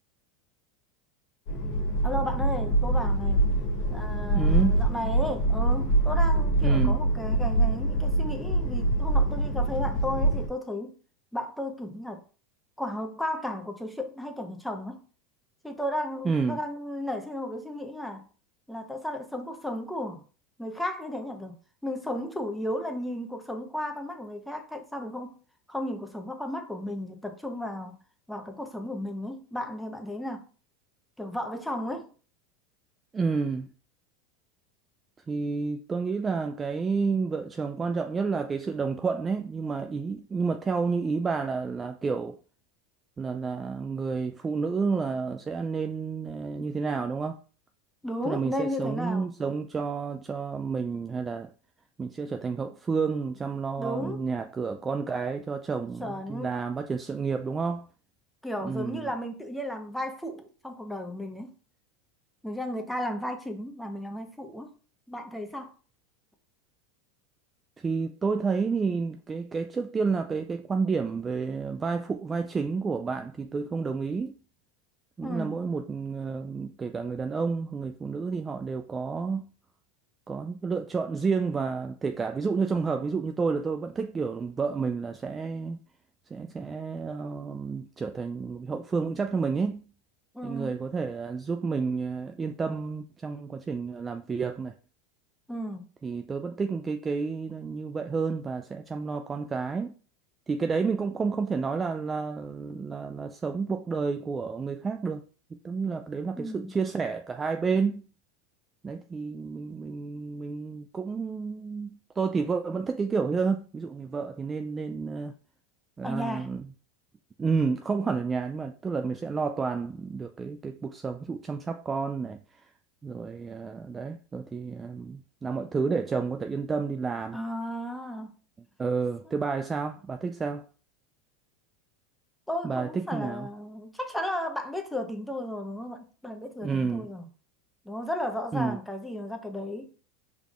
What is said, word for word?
Alo bạn ơi, tôi bảo này, à, Ừ. dạo này ấy, ừ, tôi đang kiểu Ừ. có một cái cái cái cái suy nghĩ vì hôm nọ tôi đi cà phê bạn tôi ấy, thì tôi thấy bạn tôi kiểu như là quả qua cả một cuộc trò chuyện hay kể về chồng ấy, thì tôi đang tôi Ừ. đang nảy sinh ra một cái suy nghĩ là là tại sao lại sống cuộc sống của người khác như thế nhỉ? Kiểu mình sống chủ yếu là nhìn cuộc sống qua con mắt của người khác, tại sao mình không không nhìn cuộc sống qua con mắt của mình để tập trung vào vào cái cuộc sống của mình ấy? Bạn thì bạn thấy nào? Kiểu vợ với chồng ấy. Ừ. Thì tôi nghĩ là cái vợ chồng quan trọng nhất là cái sự đồng thuận ấy, nhưng mà ý nhưng mà theo như ý bà là là kiểu là là người phụ nữ là sẽ nên ờ, như thế nào đúng không? Tức là Đúng, mình sẽ nên như thế sống nào? sống cho cho mình, hay là mình sẽ trở thành hậu phương chăm lo Đúng, nhà cửa con cái cho chồng đi chuẩn, làm phát triển sự nghiệp đúng không? Ừ. kiểu giống như là mình tự nhiên làm vai phụ trong cuộc đời của mình ấy. Người ra người ta làm vai chính và mình làm vai phụ ấy. Bạn thấy sao? Thì tôi thấy thì cái cái trước tiên là cái cái quan điểm về vai phụ vai chính của bạn thì tôi không đồng ý. Ừ, Nghĩa là mỗi một ờ, kể cả người đàn ông người phụ nữ thì họ đều có có những cái lựa chọn riêng, và kể cả ví dụ như trong hợp ví dụ như tôi là tôi vẫn thích kiểu vợ mình là sẽ sẽ sẽ ờ, trở thành một cái hậu phương vững chắc cho mình ấy, ừ, cái người có thể ờ, giúp mình ờ, yên tâm trong quá trình làm việc này, ừ, thì tôi vẫn thích cái cái như vậy hơn, và sẽ chăm lo con cái. Thì cái đấy mình cũng không không thể nói là là là là sống cuộc đời của người khác được, thì tôi nghĩ là đấy là ừ. cái sự chia sẻ cả hai bên. Đấy thì mình mình mình cũng tôi thì vợ vẫn thích cái kiểu như hơn, ví dụ người vợ thì nên nên ờ, Ở là nhà. ừ, không hẳn ở nhà, nhưng mà tức là mình sẽ lo toàn được cái cái cuộc sống, ví dụ chăm sóc con này, rồi ờ, đấy rồi thì ờ, làm mọi thứ để chồng có thể yên tâm đi làm. À, ờ Thế bà thì sao, bà thích sao, tôi bà cũng thích phải như là, nào? chắc chắn là bạn biết thừa tính tôi rồi đúng không bạn? Bạn biết thừa tính tôi Ừ. rồi. Đúng không? Rất là rõ ràng Ừ. cái gì nó ra cái đấy.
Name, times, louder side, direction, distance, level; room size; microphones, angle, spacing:
sound 1, 1.5-10.5, right 2 dB, 60° left, 1.5 m, -24 dB
voice 1, 2.0-3.4 3.9-11.0 11.3-12.2 12.8-15.1 15.6-18.2 18.7-20.2 20.6-21.6 21.8-25.4 25.7-28.0 28.3-30.5 31.2-32.1 48.0-49.3 53.8-54.2 56.0-56.6 58.4-61.5 62.4-64.7 65.1-65.7 75.2-75.6 90.3-90.7 95.5-95.9 106.4-106.8 116.0-116.5 127.3-128.4 132.5-137.3 137.8-139.9, left 1 dB, 5° left, 0.8 m, -34 dB
voice 2, 4.3-4.8 6.6-7.0 16.2-16.6 33.1-33.7 35.3-42.4 43.2-47.4 48.2-51.5 52.0-57.9 58.6-59.1 67.8-74.4 75.2-79.5 80.3-85.8 86.3-89.8 90.4-94.7 96.0-99.9 100.5-105.2 105.5-108.0 108.8-115.3 116.0-116.7 117.4-122.7 123.0-127.4 128.8-130.6 132.6-133.5 136.6-137.1 138.5-138.8, right 5 dB, 20° right, 0.3 m, -30 dB
4.7 x 3.5 x 2.4 m
hypercardioid pair, 110°, 0 cm